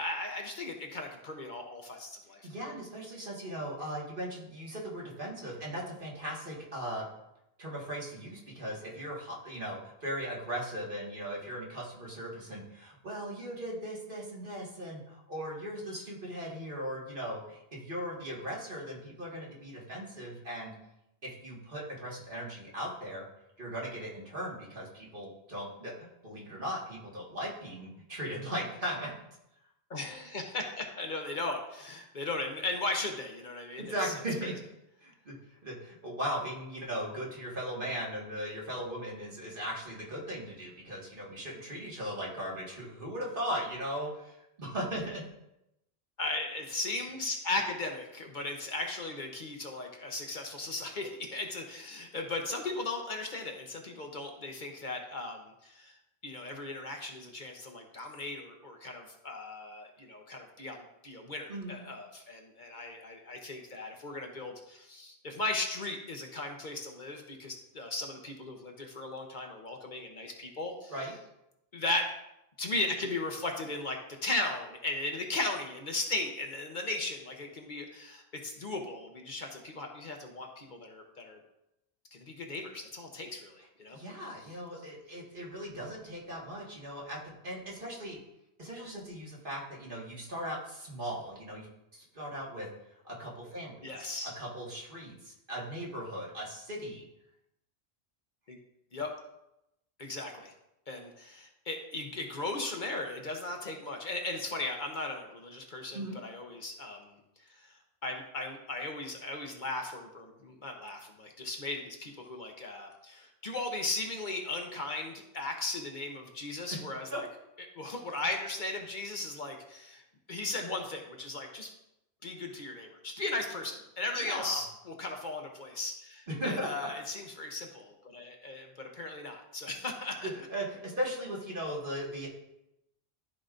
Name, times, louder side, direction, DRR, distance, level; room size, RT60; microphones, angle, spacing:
voice 1, 0.0-2.5 29.9-34.1 34.4-34.5 46.2-55.9 56.2-70.9 71.7-72.1 72.6-81.4 82.1-84.0 93.8-94.3 98.5-98.6 98.9-99.1 100.0-100.5 100.9-107.1 107.5-117.3 117.8-120.0 120.3-121.7 122.2-130.3, left 2 dB, 50° left, 2 dB, 1.0 m, -37 dB
voice 2, 2.4-7.1 7.6-20.7 21.2-23.3 23.6-29.1 33.8-34.5 35.0-35.3 35.6-45.2 61.5-61.8 70.9-71.1 83.9-88.2 88.6-92.7 93.0-97.1 105.9-106.2 117.1-117.2 124.2-124.6 126.3-126.9 130.2-132.3, equal, 55° right, -4 dB, 2.0 m, -38 dB
13.0 x 4.9 x 2.5 m, 0.86 s
omnidirectional pair, 1.1 m